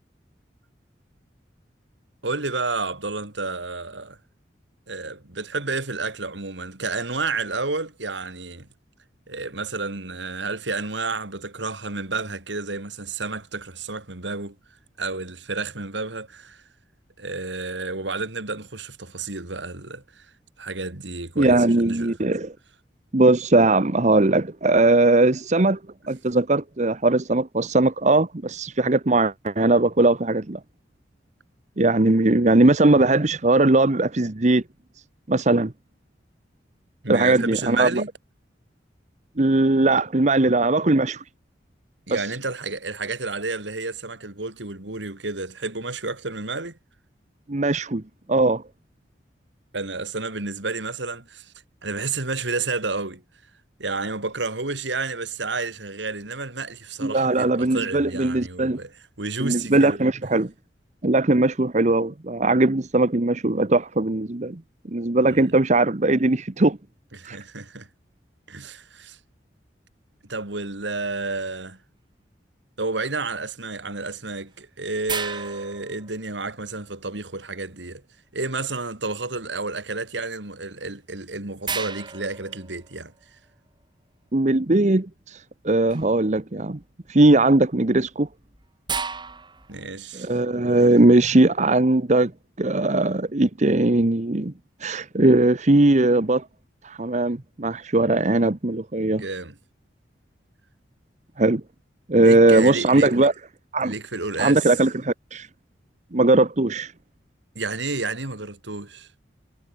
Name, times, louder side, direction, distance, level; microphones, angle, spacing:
voice 1, 2.2-4.2 4.9-8.7 9.3-14.6 15.0-16.6 17.2-20.3 20.6-22.2 37.0-38.1 42.1-46.8 49.7-51.5 51.8-53.2 53.8-60.0 65.3-65.5 67.1-67.9 68.5-69.2 70.3-71.8 72.8-78.0 78.3-83.1 89.7-90.3 99.2-99.6 102.2-103.3 103.8-104.7 107.5-109.1, right 3 dB, 85° right, 3.0 m, -30 dB
voice 2, 21.4-22.5 23.1-25.8 26.1-30.6 31.8-34.6 35.3-35.7 37.1-38.0 39.4-41.2 47.5-48.0 48.3-48.6 57.0-58.8 59.4-60.5 61.0-64.6 64.9-66.8 67.3-67.4 84.3-85.4 85.6-86.8 87.1-88.3 90.1-92.3 92.6-94.5 94.8-96.5 96.8-99.2 101.4-101.6 102.1-103.3 103.7-103.9 104.4-105.5 106.1-106.9, right 2 dB, 40° right, 1.0 m, -19 dB
sound 1, 75.1-76.6 80.8-80.9 81.7-83.3 85.9-86.3 86.7-87.1 88.0-90.0, right 5 dB, 25° right, 6.6 m, -34 dB
head